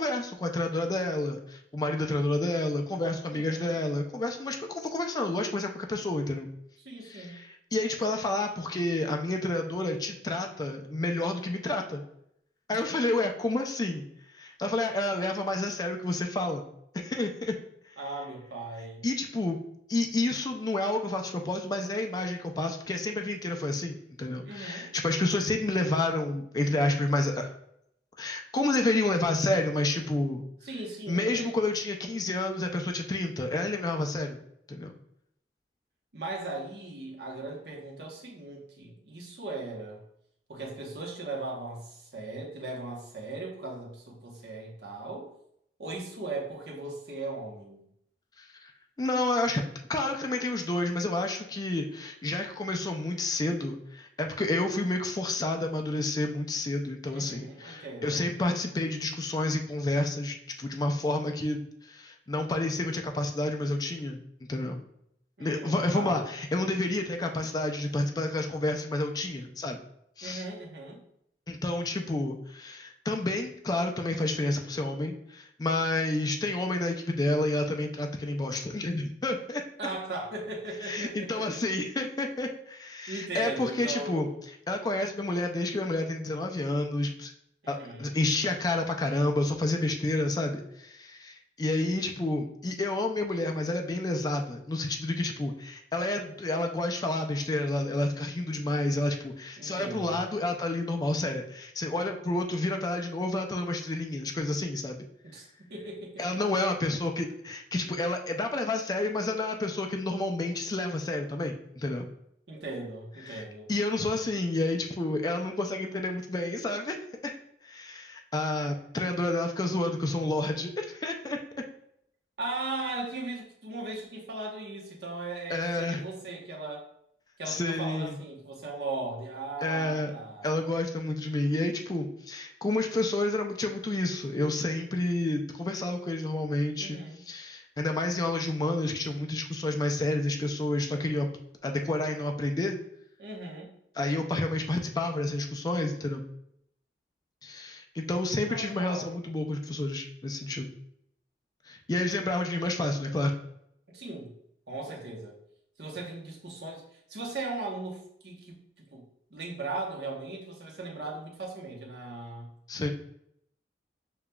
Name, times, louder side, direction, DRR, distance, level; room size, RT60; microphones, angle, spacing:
voice 1, 0.0-6.5 7.0-12.0 12.7-14.0 14.3-16.6 16.9-17.6 17.9-18.0 19.0-19.6 19.9-27.5 28.2-30.4 31.1-34.4 34.7-35.0 48.4-48.7 49.0-49.6 49.9-64.2 64.5-64.8 65.4-69.8 70.2-70.4 71.5-79.6 80.8-84.3 84.7-87.3 87.7-105.0 106.2-112.1 113.2-113.4 113.7-117.0 117.2-117.3 117.6-121.4 125.5-126.1 127.5-128.2 129.6-130.1 130.4-137.0 137.3-141.3 141.6-142.8 144.0-146.2 147.4-150.7 151.7-153.4 162.7-162.9, left 2 dB, 20° left, 4 dB, 0.3 m, -30 dB
voice 2, 3.3-3.8 6.8-7.4 12.7-12.8 18.0-19.0 24.4-24.9 30.6-31.5 36.1-40.0 40.5-45.3 45.8-47.8 57.1-58.3 65.4-66.2 70.2-71.0 79.8-81.6 83.1-84.4 87.6-88.1 99.6-100.2 105.2-106.2 112.5-113.7 122.4-126.9 127.4-130.5 136.8-137.2 143.2-143.7 148.5-149.1 153.9-154.3 154.7-155.4 155.8-158.6 158.9-159.0 159.3-162.5, right 2 dB, 65° right, -1 dB, 0.9 m, -38 dB
6.7 x 2.3 x 2.2 m, 0.73 s
head